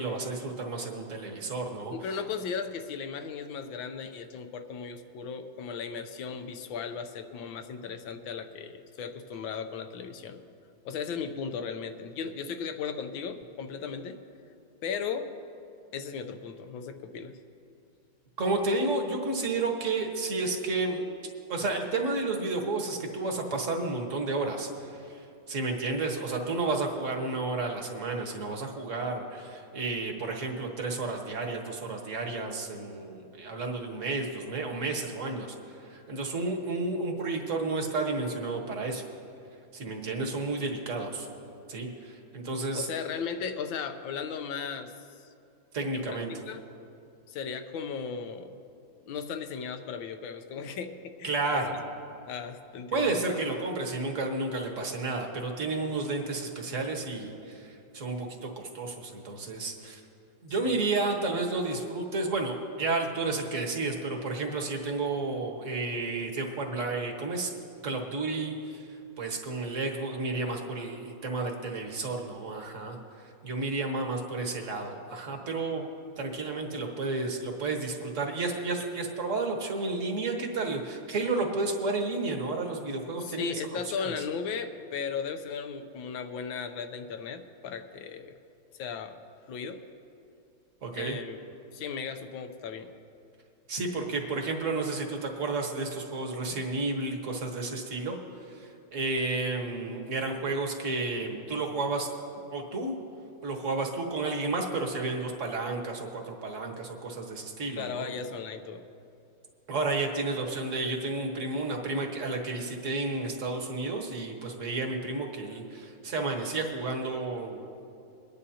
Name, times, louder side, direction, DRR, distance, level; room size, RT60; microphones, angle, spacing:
voice 1, 0.0-1.9 18.4-21.0 21.5-25.2 25.5-35.5 35.9-39.0 39.7-41.3 41.7-42.9 45.7-46.3 51.2-51.7 52.9-60.0 60.4-67.5 67.8-68.8 69.2-73.0 73.4-75.8 76.2-83.5 84.0-84.1 90.8-91.2 93.7-98.2 98.5-102.1 102.5-102.9 103.4-108.0 109.7-117.6, right 3 dB, 45° right, 2 dB, 1.5 m, -31 dB
voice 2, 1.9-10.4 10.8-14.2 14.8-15.3 15.9-17.4 42.7-45.2 45.9-46.6 47.3-48.6 49.1-51.7 52.3-53.1 60.6-60.7 83.2-88.4 88.8-89.2 89.5-89.8 90.9-91.4 91.7-92.9 107.8-108.8, left 6 dB, 80° left, 8 dB, 1.5 m, -36 dB
23.5 x 10.5 x 2.8 m, 2.6 s
omnidirectional pair, 2.1 m